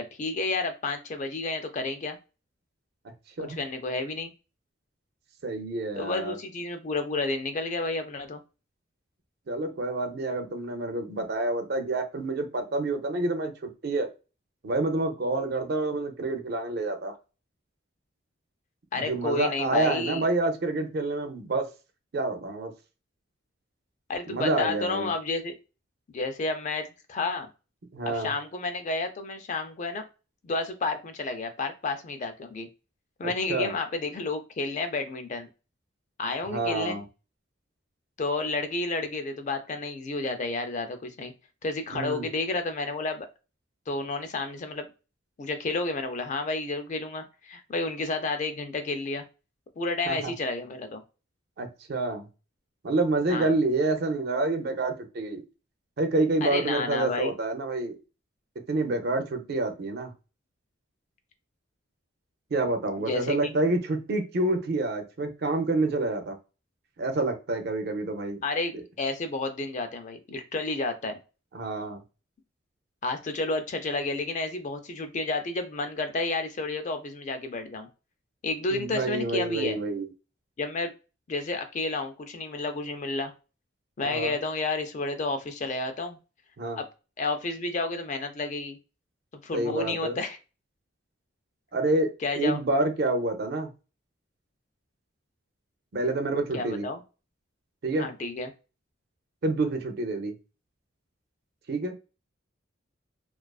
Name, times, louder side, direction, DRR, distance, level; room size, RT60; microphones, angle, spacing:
voice 1, 0.0-2.2 3.4-4.3 6.0-8.4 18.9-20.2 24.1-25.6 26.1-27.5 28.1-30.0 30.4-32.7 33.2-35.5 36.2-37.0 38.2-41.3 41.6-43.3 43.9-44.9 45.4-49.2 49.8-51.0 53.3-53.5 56.4-57.3 63.0-63.5 68.4-71.2 73.0-77.9 78.4-79.8 80.6-80.9 81.3-83.3 84.0-86.2 86.8-86.9 87.2-88.8 89.4-90.4 92.2-92.6 96.5-97.0 98.0-98.5, left 3 dB, 40° left, 8 dB, 0.4 m, -31 dB
voice 2, 5.4-6.4 9.5-14.1 14.6-17.1 18.9-21.6 22.1-22.7 24.3-25.1 27.9-28.3 33.5-33.7 36.5-37.0 41.9-42.3 50.1-50.3 51.6-52.3 52.8-55.4 56.0-58.0 58.7-60.1 62.5-66.4 67.0-68.4 68.7-68.8 71.5-72.0 78.7-80.1 84.0-84.3 86.6-86.8 89.5-90.2 91.7-93.7 95.9-96.9 97.8-98.1 99.4-100.3 101.7-101.9, right 2 dB, 55° right, 6 dB, 0.5 m, -28 dB
2.4 x 2.3 x 2.2 m, 0.31 s
head